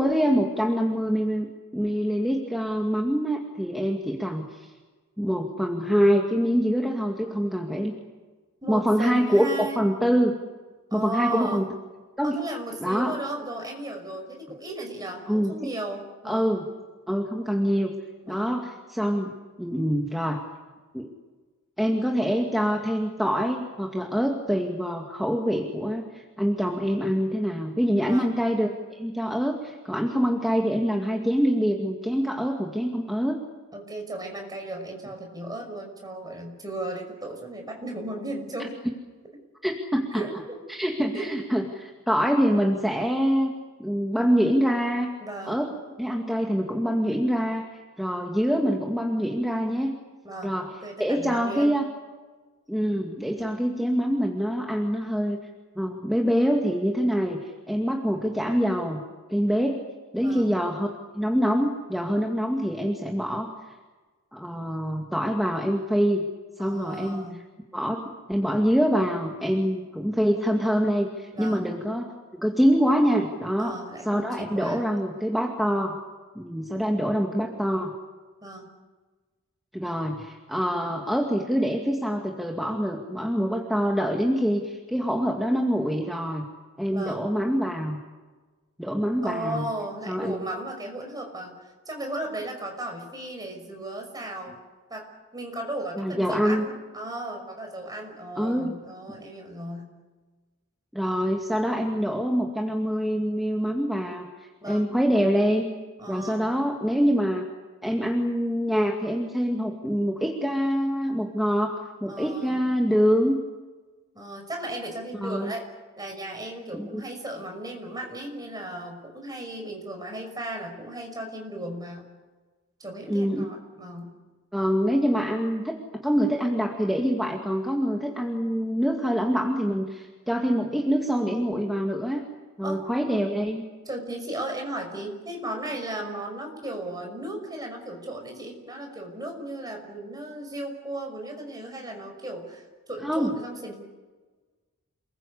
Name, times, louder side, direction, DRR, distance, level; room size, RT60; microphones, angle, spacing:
voice 1, 0.0-4.7 5.2-7.9 8.7-10.3 10.9-11.7 12.2-12.4 12.8-13.2 15.3-15.7 16.2-16.6 17.1-17.9 18.3-19.3 19.6-20.4 20.9-21.1 21.8-33.4 39.6-40.2 40.7-43.5 43.8-45.1 45.5-45.7 46.0-47.6 48.0-49.9 50.4-50.7 51.0-51.9 52.7-55.4 55.8-57.4 57.7-59.0 59.3-59.8 60.1-60.9 61.1-63.5 64.3-66.2 66.6-67.3 67.7-68.0 68.3-73.8 74.1-76.0 76.4-77.9 79.7-86.4 86.8-88.0 88.8-89.7 90.1-90.4 96.0-96.6 98.4-98.7 100.9-105.7 106.1-107.4 107.8-113.4 115.2-115.5 116.7-117.0 123.1-123.5 124.5-132.2 132.6-133.6 143.0-143.3, equal, ahead, 1 dB, 2.3 m, -25 dB
voice 2, 8.6-9.8 10.9-11.7 12.2-16.6 18.3-18.6 28.0-28.3 33.7-38.8 40.1-40.6 41.1-41.3 45.2-45.6 50.2-50.5 50.8-51.8 60.2-60.5 66.6-67.4 71.3-71.7 73.6-74.9 78.4-78.7 86.9-87.3 89.2-91.6 91.9-94.6 94.9-99.9 104.6-105.0 106.0-106.5 112.1-112.6 114.1-115.7 116.0-122.1 122.8-124.1 132.6-132.9 133.9-143.8, right 1 dB, 20° right, 2 dB, 5.9 m, -35 dB
29.0 x 21.5 x 8.5 m, 1.3 s
head